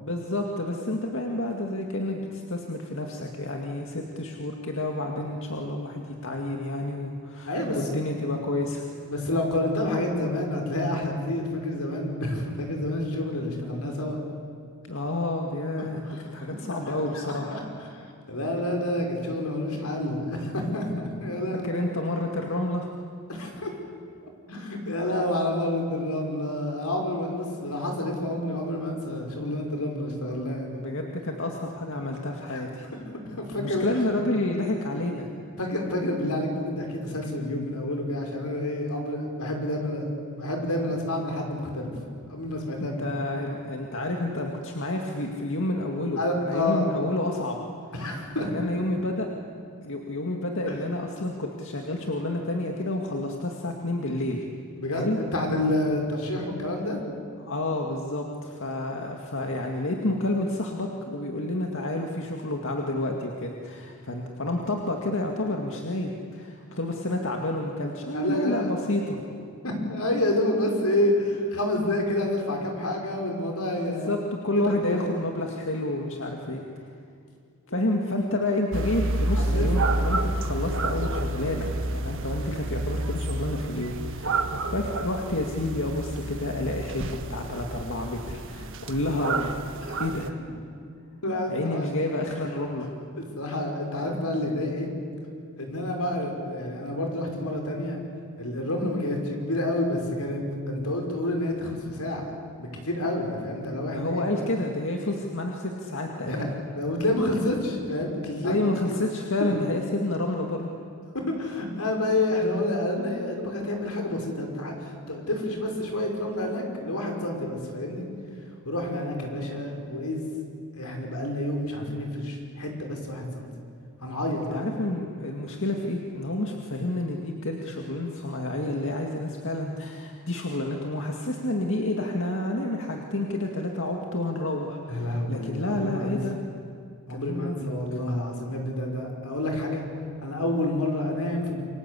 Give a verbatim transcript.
بالظبط، بس انت فاهم بقى ده زي كأنك بتستثمر في نفسك، يعني ست شهور كده وبعدين ان شاء الله الواحد يتعين يعني ايوه و- بس والدنيا تبقى كويسة. بس لو قارنتها بحاجات زمان هتلاقيها احلى كتير. فاكر زمان؟ فاكر زمان الشغل اللي اشتغلناه سوا؟ اه يا دي كانت حاجات صعبة أوي بصراحة. لا لا لا، كان شغل ملوش حل. يا لا. فاكر انت مرة الرملة؟ يا لا، وعلى مرة الرملة عمري ما، بص لو حصل ايه في عمري عمري ما انسى شغلانة الرملة اللي اشتغلناها دي. بجد كانت أصعب حاجة عملتها في حياتي. فاكر؟ المشكلة إن الراجل ضحك علينا. فاكر فاكر بالله عليك انت اكيد تسلسل اليوم من اوله جاي، عشان انا ايه عمري بحب دايما بحب دايما اسمعها من حد مختلف. عمري ما سمعتها انت منك. انت عارف انت ما كنتش معايا في, في اليوم من اوله، انا انا يومي من اه اوله اصعب. يعني انا يومي بدأ يو- يومي بدأ ان انا اصلا كنت شغال شغلانه تانية كده وخلصتها الساعه اتنين بالليل. بجد حلو. بتاعت الترشيح والكلام ده. اه بالظبط. ف... فيعني لقيت مكالمه صاحبك وبيقول لنا تعالوا في شغل وتعالوا دلوقتي وكده. فانت فانا مطبق كده يعتبر مش نايم. قلت له بس انا تعبان وما اكلتش. قال لا لا لا بسيطه. هي يا دوب بس ايه، خمس دقايق كده هتدفع كام حاجة والموضوع ي- بالظبط، كل واحد يتم هياخد خلاص. مبلغ حلو ومش عارف ايه. فاهم؟ فانت بقى انت جيت في نص اليوم كمان خلصت اول شغلانه. فانت ممكن كانت يعتبر كل شغلانه في اليوم. بس رحت يا سيدي ابص كده الاقي حته بتاع تلاتة اربعة متر كلها رمل. ايه ده؟ لا عيني مش الصراحة، جايبه اخر الرمله. الصراحة انت عارف بقى اللي ضايق ايه؟ ان انا بقى يعني انا برضه رحت مرة تانية. ال- الرملة ما كانتش كبيرة قوي، بس كانت انت قلت قول ان هي تخلص في ساعة بالكتير قوي. فانت لو احنا هو قال ايه، كده ده هي خلصت معانا في ست ساعات تقريبا. لو تلاقي ما خلصتش فاهم ايوه ما تلاقي. خلصتش فعلا، ده هي سيبنا رمله بره. انا بقى ايه، احنا قلنا قلنا ايه بقى، تعمل حاجة بسيطة بتاع تفرش بس شوية رملة هناك لواحد سنتي بس فاهمني. ورحنا هناك يا باشا وإذ احنا بقالنا يوم مش عارفين نفرش حتة بس واحد سنتي. هنعيط انت عارف يعني. ان المشكله في ايه؟ ان هو مش مفهمنا ان دي بجد شغلانه صنايعيه اللي هي عايزه ناس فعلا دي شغلانتهم، وحسسنا ان دي ايه ده احنا هنعمل حاجتين كده تلاتة عبط وهنروح. يا لكن لهوي لا عمري لا ما ايه انسى، ده. عمري ما كان انسى والله العظيم يا ابني. ده ده اقول لك حاجة، انا اول مرة انام في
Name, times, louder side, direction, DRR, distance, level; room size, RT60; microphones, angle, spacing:
voice 1, 0.0-8.9 14.9-17.6 21.6-22.9 30.8-32.9 33.5-35.3 42.8-47.6 48.4-49.3 49.8-54.5 54.9-55.2 57.4-69.2 73.9-74.2 74.4-76.6 77.7-89.6 90.0-90.3 91.5-92.9 103.9-106.5 108.4-110.7 124.3-136.4 137.1-137.7, left 1 dB, 60° left, 1 dB, 2.2 m, -29 dB
voice 2, 7.4-7.9 9.1-14.2 16.1-16.2 16.9-17.0 17.2-17.6 17.9-21.7 23.3-23.7 24.5-30.8 32.5-32.6 33.3-34.2 35.6-40.1 40.4-41.9 42.3-43.1 46.2-46.9 47.9-48.7 54.8-57.0 68.1-68.6 69.6-74.1 74.6-75.0 79.3-79.7 89.8-90.2 91.2-91.9 93.2-94.9 95.6-98.0 98.4-100.4 100.7-102.3 102.6-104.2 106.3-106.5 106.8-109.0 109.4-109.5 111.3-118.1 118.6-120.3 120.7-123.5 124.0-124.6 134.9-136.2 137.1-139.8 140.2-141.6, left 1 dB, 85° left, 2 dB, 5.6 m, -29 dB
sound 1, 78.7-90.3, right 2 dB, 60° right, 1.5 m, -29 dB
28.0 x 25.0 x 8.5 m, 2.4 s
head